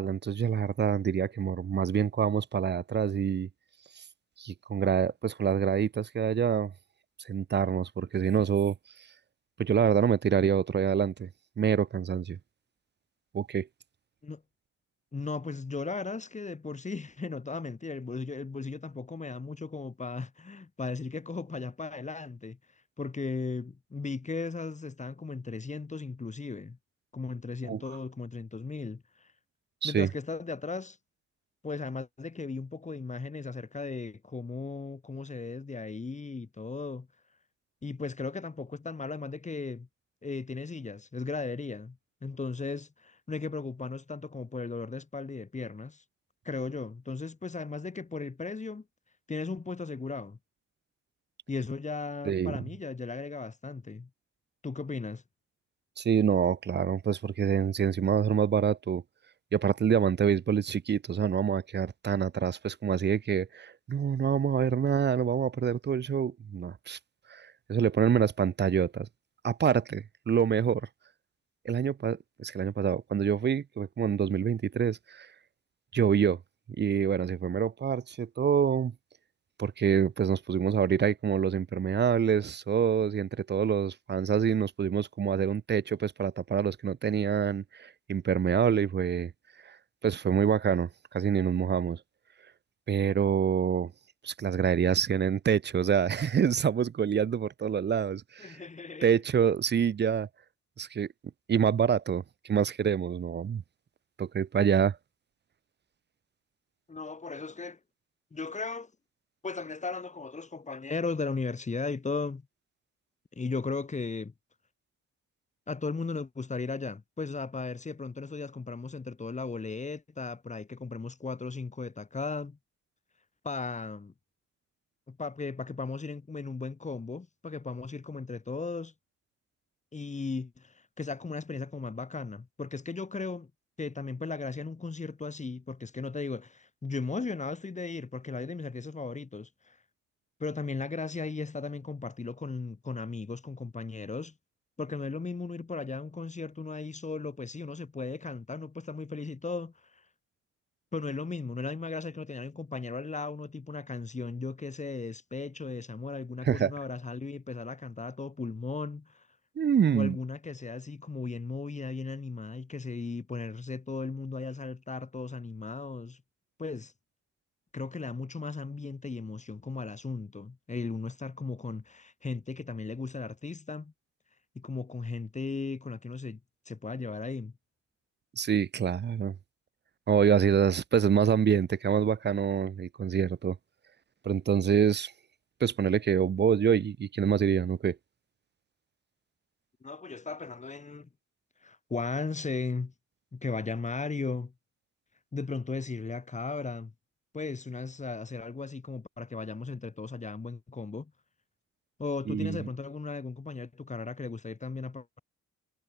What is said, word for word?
Entonces yo la verdad diría que mor- más bien cojamos para la de atrás y, y con, gra- pues con las graditas que haya, sentarnos, porque si no, eso, pues yo la verdad no me tiraría otro ahí adelante. Mero cansancio. Ok. No, no, pues yo la verdad es que de por sí, no te voy a mentir, el bolsillo, el bolsillo tampoco me da mucho como para decir que cojo para allá para adelante, porque vi que esas estaban como en trescientos inclusive, como en Uf, trescientos como en trescientos mil, mientras sí. que estas de atrás, pues además de que vi un poco de imágenes acerca de cómo, cómo se ve desde ahí y todo, y pues creo que tampoco es tan malo, además de que eh, tiene sillas, es gradería. Entonces no hay que preocuparnos tanto como por el dolor de espalda y de piernas, creo yo. Entonces, pues además de que por el precio tienes un puesto asegurado. Y eso ya para mí Sí, ya, ya le agrega bastante. ¿Tú qué opinas? sí, no, claro, pues porque en- si encima va a ser más barato y aparte el diamante de béisbol es chiquito, o sea, no vamos a quedar tan atrás, pues como así de que no, no vamos a ver nada, no vamos a perder todo el show. No, pues, eso le ponen las pantallotas. Aparte, lo mejor, el año pasado, es que el año pasado, cuando yo fui, que fue como en dos mil veintitrés, llovió y bueno, se fue mero parche, todo, porque pues nos pusimos a abrir ahí como los impermeables, todos, y entre todos los fans así nos pusimos como a hacer un techo pues para tapar a los que no tenían impermeable y fue, pues fue muy bacano, casi ni nos mojamos, pero pues que las graderías tienen techo, o sea, estamos goleando por todos los lados, techo, silla, es que, y más barato, ¿qué más queremos? No, toca ir para allá. No, por eso es que yo creo, pues también está hablando con otros compañeros de la universidad y todo, y yo creo que a todo el mundo nos gustaría ir allá. Pues, o sea, para ver si de pronto en estos días compramos entre todos la boleta, por ahí que compremos cuatro o cinco de tacada, para que, pa que podamos ir en, en un buen combo, para que podamos ir como entre todos y que sea como una experiencia como más bacana. Porque es que yo creo que también pues la gracia en un concierto así, porque es que no te digo, yo emocionado estoy de ir, porque la es de mis artistas favoritos, pero también la gracia ahí está también compartirlo con, con amigos, con compañeros, porque no es lo mismo uno ir por allá a un concierto, uno ahí solo, pues sí, uno se puede cantar, uno puede estar muy feliz y todo, pero no es lo mismo, no es la misma gracia que uno tener un compañero al lado, uno tipo una canción, yo qué sé, de despecho, de desamor, alguna cosa, uno abrazarlo y empezar a cantar a todo pulmón, o Mm, alguna que sea así como bien movida, bien animada y que se y ponerse todo el mundo ahí a saltar, todos animados, pues creo que le da mucho más ambiente y emoción como al asunto. El uno estar como con gente que también le gusta el artista y como con gente con la que uno se, se pueda llevar ahí. sí, claro. Obvio, así es, pues es más ambiente, queda más bacano el concierto. Pero entonces, pues ponerle que vos, yo y, y quiénes más irían, ¿ok? No, pues yo estaba pensando en Juanse, que vaya Mario, de pronto decirle a Cabra, pues unas, a- hacer algo así como para que vayamos entre todos allá en buen combo. O tú tienes de Y pronto alguna, algún compañero de tu carrera que le gusta ir también a...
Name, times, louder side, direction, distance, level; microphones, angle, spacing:
voice 1, 0.0-3.5 4.0-4.1 4.4-6.7 7.2-8.7 9.6-11.3 11.6-12.4 13.3-13.7 27.7-27.8 29.8-30.1 52.2-52.6 56.0-59.0 59.5-67.0 67.3-69.1 69.4-70.8 71.6-75.3 75.9-76.4 76.8-78.9 79.6-89.3 89.6-89.8 90.0-92.0 92.9-93.9 94.2-98.6 99.0-100.3 100.8-101.1 101.5-103.6 104.2-105.0 156.4-156.7 159.6-160.2 178.4-179.3 180.1-183.6 184.2-185.1 185.6-188.0 202.3-202.7, right 7 dB, 35° right, 0.7 m, -26 dB
voice 2, 15.1-22.6 23.0-26.8 27.1-29.3 29.8-31.0 31.6-37.1 37.8-39.9 40.2-46.0 46.5-48.8 49.3-50.4 51.5-54.1 54.6-55.2 98.4-99.2 106.9-107.8 108.3-108.9 109.4-112.4 113.3-114.3 115.7-122.6 123.4-124.1 125.1-128.9 129.9-133.5 133.8-139.8 140.4-144.3 144.8-150.0 150.9-159.2 159.9-166.2 166.6-166.9 167.7-173.9 174.6-176.4 176.7-177.5 189.8-191.1 191.6-192.9 193.3-194.5 195.3-196.9 197.3-201.1 202.0-205.2, left 4 dB, 25° left, 1.6 m, -36 dB
cardioid pair, 90°, 30 cm